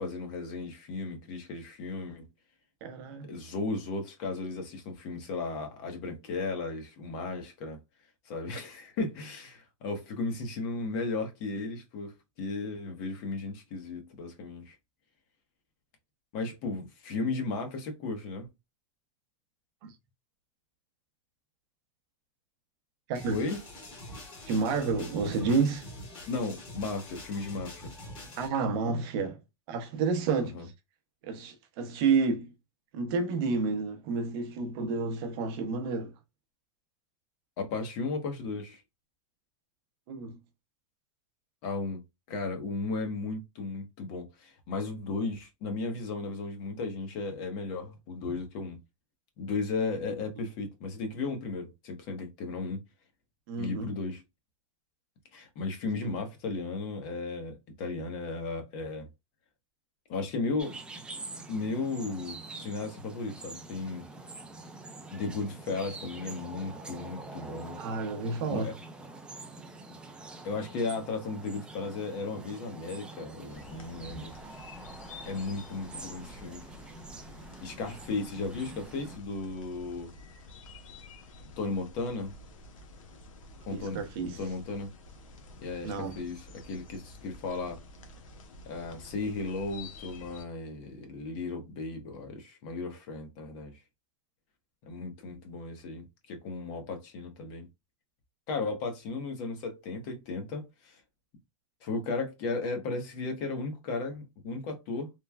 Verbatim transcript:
fazendo resenha de filme, crítica de filme, Caralho. zoa os outros caso eles assistam um filme, sei lá, As Branquelas, O Máscara, sabe? Aí eu fico me sentindo melhor que eles porque eu vejo filme de gente esquisita, basicamente. Mas, tipo, filme de máfia você curte, né? Cara, Oi? de Marvel, você diz? Não, máfia, filme de máfia. Ah, Máfia. Acho interessante. Aham. Eu assisti, assisti- não terminei, mas eu comecei a assistir o Poderoso Chefão, achei maneiro. A parte um ou a parte dois? Hum. A um. Cara, o um é muito, muito bom. Mas o dois, na minha visão e na visão de muita gente, é, é melhor o dois do que o um. O dois é, é, é perfeito. Mas você tem que ver o um primeiro. cem por cento tem que terminar o um e ir pro Uhum. dois. Mas filme de máfia italiano é. Italiano é, é. Eu acho que é meu, meu cineasta favorito, sabe? Tem The Goodfellas também, é muito, muito bom. Ah, já ouvi falar. Mas eu acho que a atração do The Goodfellas é- era uma vez na América. Eu não lembro. É muito, muito bom esse filme. Scarface, já viu Scarface do Tony Montana? Com o Tony, do Tony Scarface. Montana? E é Não. Scarface, aquele que, que ele fala ah, Say hello to my little baby, eu acho. My little friend, na verdade. É muito, muito bom esse aí. Que é com o Al Pacino também. Cara, o Al Pacino nos anos setenta, oitenta foi o cara que era, era- parecia que era o único cara, o único ator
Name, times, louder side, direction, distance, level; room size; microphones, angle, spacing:
voice 1, 0.0-2.3 3.3-7.8 8.2-14.8 16.3-18.5 23.3-23.6 26.3-27.9 30.5-30.7 37.6-38.8 41.6-42.0 42.3-48.8 49.4-52.8 53.6-54.2 55.3-59.1 60.1-60.8 61.5-64.1 65.1-67.8 68.5-68.7 70.4-74.3 75.2-76.6 77.6-80.1 81.6-82.3 83.6-84.9 85.6-87.8 88.7-93.8 94.9-97.7 98.5-101.0 101.8-105.1, left 3 dB, 45° left, 0.9 m, -35 dB
voice 2, 2.8-3.3 19.8-19.9 23.1-23.4 24.5-25.9 28.4-29.4 29.7-30.7 31.2-32.5 32.9-36.1 40.1-40.4 50.4-50.5 53.5-53.9 56.0-56.1 67.8-68.8 83.7-84.4 85.8-86.2, right 4 dB, 50° right, 0.7 m, -30 dB
sound 1, 23.1-28.5, left 1 dB, 30° left, 1.3 m, -45 dB
sound 2, 60.6-79.2, right 3 dB, 5° right, 0.3 m, -46 dB
sound 3, 73.5-90.4, left 2 dB, 80° left, 0.7 m, -50 dB
3.2 x 2.2 x 2.2 m
hypercardioid pair, 130°, 17 cm